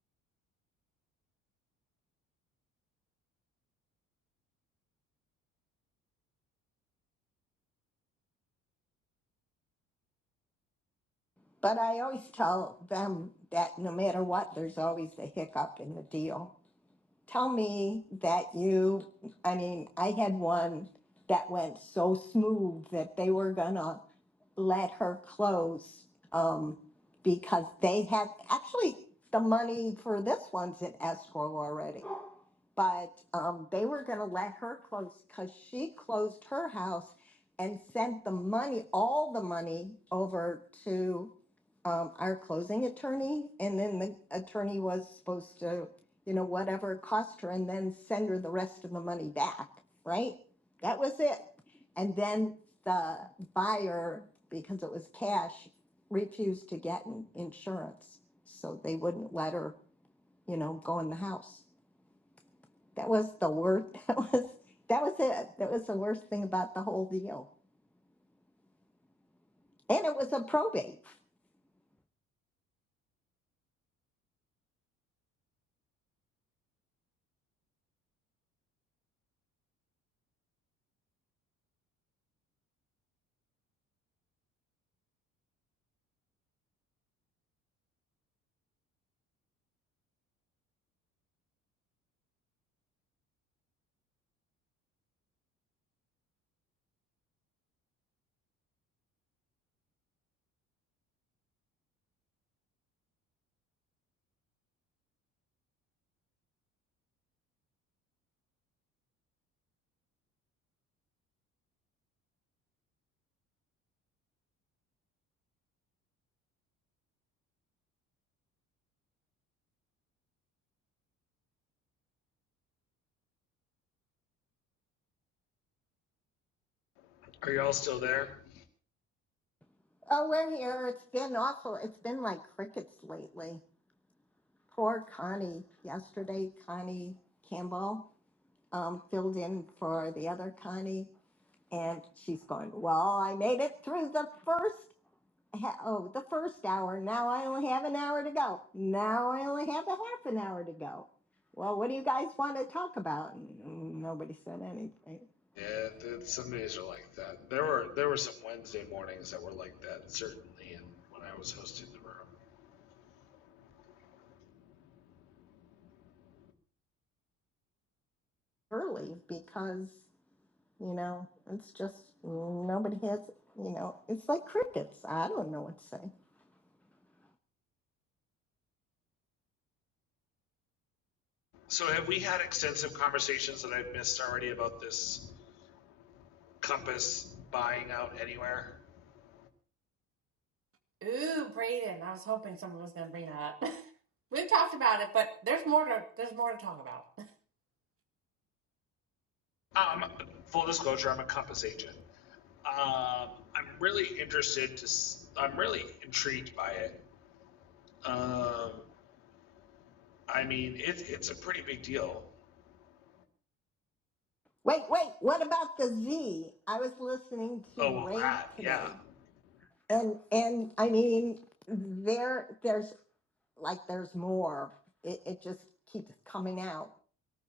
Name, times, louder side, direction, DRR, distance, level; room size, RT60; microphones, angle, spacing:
voice 1, 11.6-16.5 17.3-20.9 21.3-24.0 24.6-26.0 26.3-26.8 27.2-29.0 29.3-32.4 32.8-41.3 41.8-45.9 46.3-49.7 50.0-50.3 50.8-51.4 52.0-52.5 52.9-55.7 56.1-58.2 58.5-59.7 60.5-61.6 63.0-64.5 64.9-67.5 69.9-71.2 130.1-133.6 134.8-137.1 137.4-138.0 138.7-141.1 141.7-144.8 145.5-151.0 151.6-155.2 168.7-169.9 170.8-173.2 173.6-176.1 214.6-218.9 219.9-221.4 221.7-223.0 223.6-224.7 225.0-225.6 225.9-226.9, left 1 dB, 5° left, 7 dB, 1.0 m, -33 dB
voice 2, 127.2-128.6 155.6-162.3 181.7-185.4 186.1-186.2 186.6-188.8 199.7-207.0 207.4-207.6 208.0-208.8 210.3-212.3 217.8-219.1, left 13 dB, 60° left, 6 dB, 2.4 m, -34 dB
voice 3, 191.0-193.8 194.3-197.3, right 6 dB, 35° right, 7 dB, 2.1 m, -32 dB
25.0 x 18.5 x 2.9 m, 0.41 s
figure-of-eight pair, 55°, 40 cm